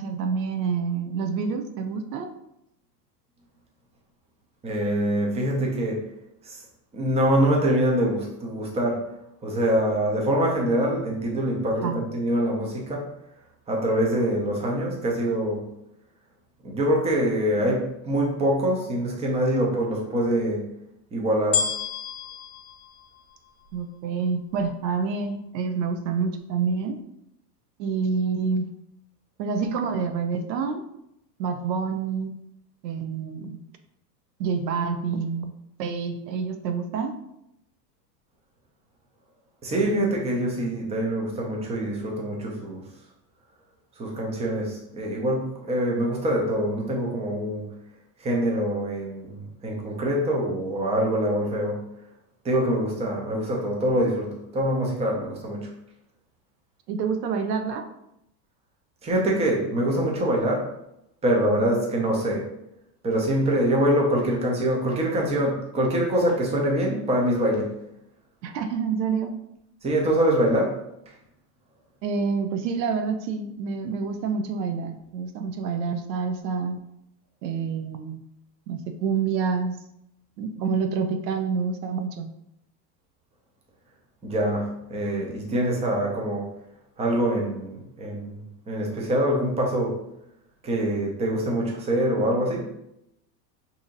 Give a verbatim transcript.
También eh, los Beatles, ¿te gustan? Eh, fíjate que s- no, no me terminan de gus- gustar. O sea, de forma general entiendo el impacto que han Ajá. tenido en la música a través de los años, que ha sido, yo creo que hay muy pocos, y no es que nadie lo, pu- los puede igualar. Ok. Bueno, a mí ellos me gustan mucho también. Y pues así como de reggaetón, Bad Bunny, eh, J Balvin, Fate, ¿ellos te gustan? Sí, fíjate que ellos sí también me gusta mucho y disfruto mucho sus, sus canciones. Eh, igual eh, me gusta de todo, no tengo como un género en, en concreto o algo le hago el feo. Te digo que me gusta, me gusta todo, todo lo disfruto, toda la música me gusta mucho. ¿Y te gusta bailarla? Fíjate que me gusta mucho bailar, pero la verdad es que no sé. Pero siempre yo bailo cualquier canción, cualquier canción, cualquier cosa que suene bien, para mí es baile. ¿En serio? ¿Sí? ¿Tú sabes bailar? Eh, pues sí, la verdad sí, me, me gusta mucho bailar. Me gusta mucho bailar salsa, eh, no sé, cumbias, como lo tropical me gusta mucho. Ya, eh, ¿y tienes ah, como algo en, en, en especial, algún paso que te guste mucho hacer o algo así?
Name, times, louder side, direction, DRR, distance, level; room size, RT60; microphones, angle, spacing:
voice 1, 0.0-2.3 11.8-12.0 23.7-27.0 27.8-28.7 29.4-30.8 31.4-32.3 32.8-33.6 34.4-35.5 35.8-37.1 56.9-57.8 68.4-69.3 72.0-76.8 77.4-78.2 78.7-79.8 80.4-82.3, right 5 dB, 80° right, 8 dB, 0.6 m, -27 dB
voice 2, 4.6-6.1 6.4-6.6 6.9-9.1 9.4-13.2 13.7-15.7 16.6-20.7 21.1-21.8 39.6-42.8 44.0-47.7 48.2-51.9 52.4-55.7 59.0-60.8 61.2-62.5 63.0-67.8 69.8-70.8 84.2-86.5 87.0-88.4 88.7-90.0 90.6-92.7, right 1 dB, 15° right, -1 dB, 0.6 m, -24 dB
sound 1, 21.5-23.9 24.6-24.7, left 7 dB, 75° left, 0.7 m, -30 dB
2.8 x 2.6 x 3.8 m, 0.81 s
supercardioid pair, 120°, 50 cm